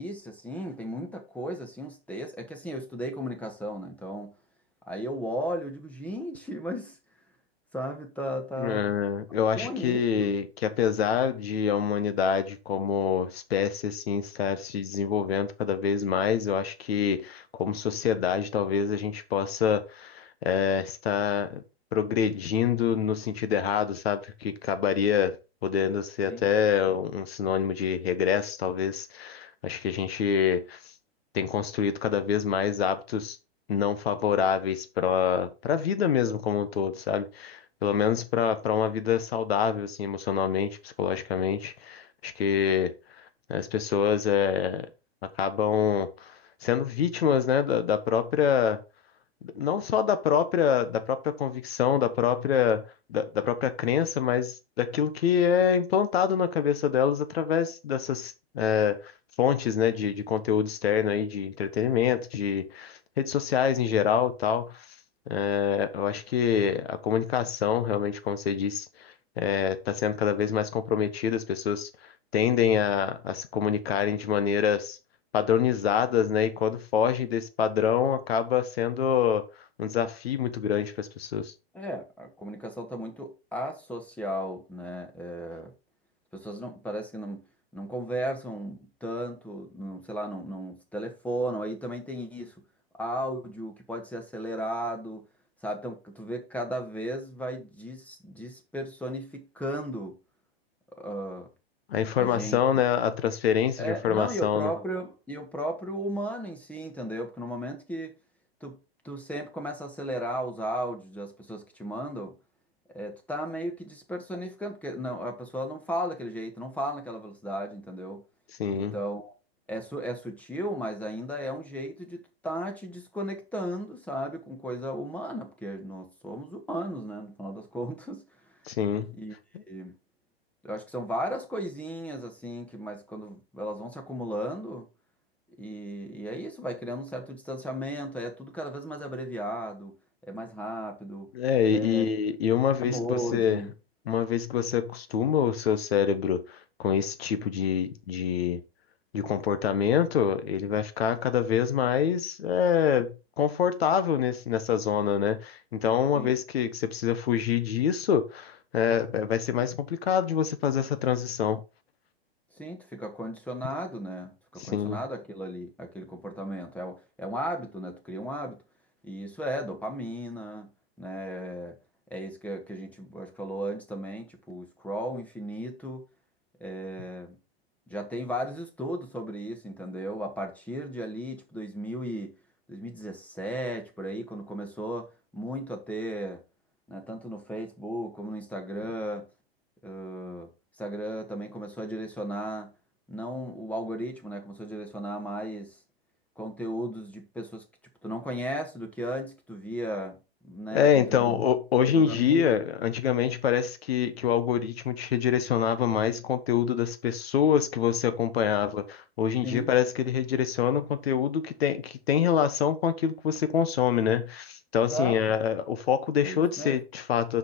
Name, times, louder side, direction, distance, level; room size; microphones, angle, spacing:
voice 1, 0.0-4.3 4.9-7.0 7.7-8.9 9.5-10.3 26.3-26.5 81.7-85.7 86.3-87.4 87.7-92.5 93.0-95.3 95.6-100.2 101.0-101.5 102.2-102.6 103.8-108.1 108.6-108.8 109.0-112.3 112.9-118.2 118.7-119.3 119.7-128.2 129.1-129.3 129.7-130.0 130.6-134.9 135.6-139.9 140.3-141.3 141.7-142.1 142.8-143.7 156.1-156.4 162.6-168.6 169.0-170.7 171.0-171.8 172.1-176.0 176.6-177.4 177.9-182.3 182.7-185.1 185.3-186.4 186.9-189.3 189.8-190.5 190.8-192.7 193.1-195.8 196.4-197.6 198.0-200.2 200.4-201.4 201.9-202.4 209.4-209.7 214.8-215.2 216.2-216.8, equal, 5° left, 1.7 m, -35 dB
voice 2, 8.6-21.6 21.9-25.4 25.6-30.8 31.3-33.4 33.7-42.9 43.5-44.9 45.4-46.3 46.6-48.8 49.4-52.8 53.1-59.1 59.4-64.7 65.3-71.9 72.3-75.0 75.3-79.4 79.8-81.5 101.9-104.7 118.6-118.9 128.7-129.1 129.5-129.6 141.3-143.6 144.1-148.6 149.1-161.6 164.6-165.0 200.7-217.4, left 8 dB, 75° left, 1.3 m, -26 dB
6.5 x 5.2 x 4.6 m
hypercardioid pair, 125°, 31 cm